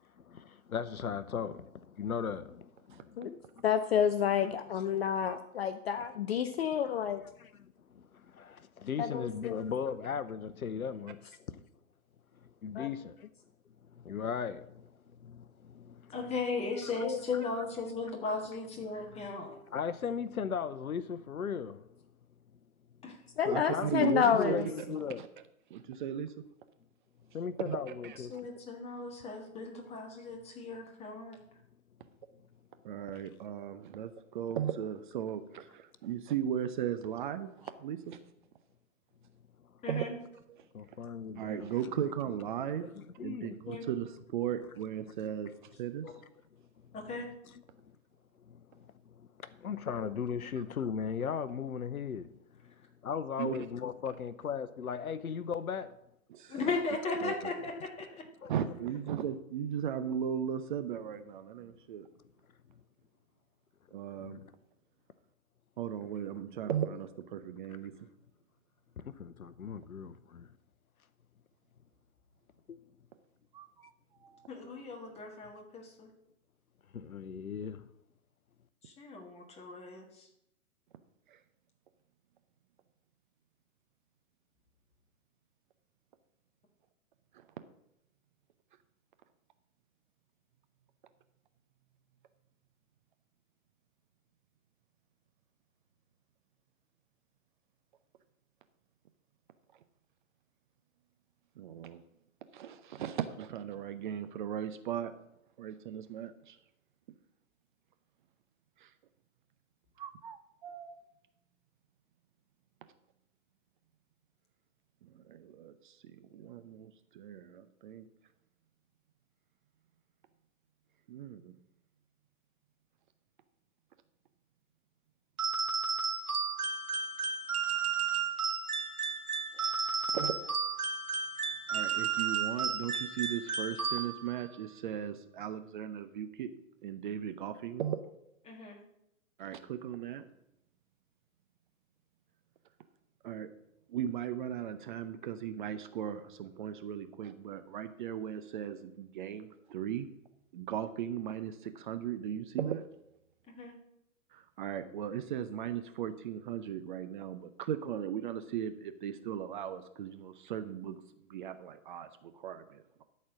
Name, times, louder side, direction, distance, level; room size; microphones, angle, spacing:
voice 1, 0.0-3.2 3.5-3.6 7.4-11.6 12.4-13.3 13.7-16.3 16.8-16.9 17.4-17.5 19.1-21.9 23.4-25.2 27.3-28.3 33.1-33.2 39.6-39.8 40.7-41.9 42.8-43.6 45.2-45.3 46.8-47.2 47.4-47.9 48.4-56.0 58.4-58.5 64.2-64.5 69.0-70.5 72.7-72.8 76.9-77.8, left 7 dB, 75° left, 0.8 m, -38 dB
voice 2, 3.6-7.2 9.0-9.6 12.8-12.9 17.0-17.2 23.4-24.6, left 8 dB, 45° left, 0.6 m, -29 dB
voice 3, 16.1-19.6 23.0-23.1 28.3-31.4 39.8-40.1 43.7-43.9 46.0-46.1 46.9-47.2 56.5-58.0 74.5-76.1 78.8-80.3 138.4-138.8 153.5-153.7, left 4 dB, 15° left, 1.8 m, -37 dB
voice 4, 23.5-25.3 25.7-26.3 27.6-28.2 28.5-28.6 32.8-38.2 39.9-40.1 40.5-40.6 41.3-42.9 43.2-45.5 45.8-46.1 53.4-53.6 56.3-56.6 57.2-57.5 58.5-62.1 63.9-64.4 65.8-68.1 73.5-73.9 74.2-74.5 81.3-81.4 87.3-87.5 101.6-102.0 102.5-105.1 105.6-106.6 108.8-108.9 110.0-110.9 115.0-118.1 121.1-121.5 129.5-129.7 130.1-130.6 131.7-136.5 136.8-138.0 139.4-140.2 143.2-143.5 143.9-150.1 150.5-152.8 154.3-161.0 161.3-163.0, right 9 dB, 35° right, 0.6 m, -37 dB
sound 1, 125.4-134.4, right 6 dB, 85° right, 1.7 m, -33 dB
12.5 x 4.4 x 7.3 m
figure-of-eight pair, 120°, 43 cm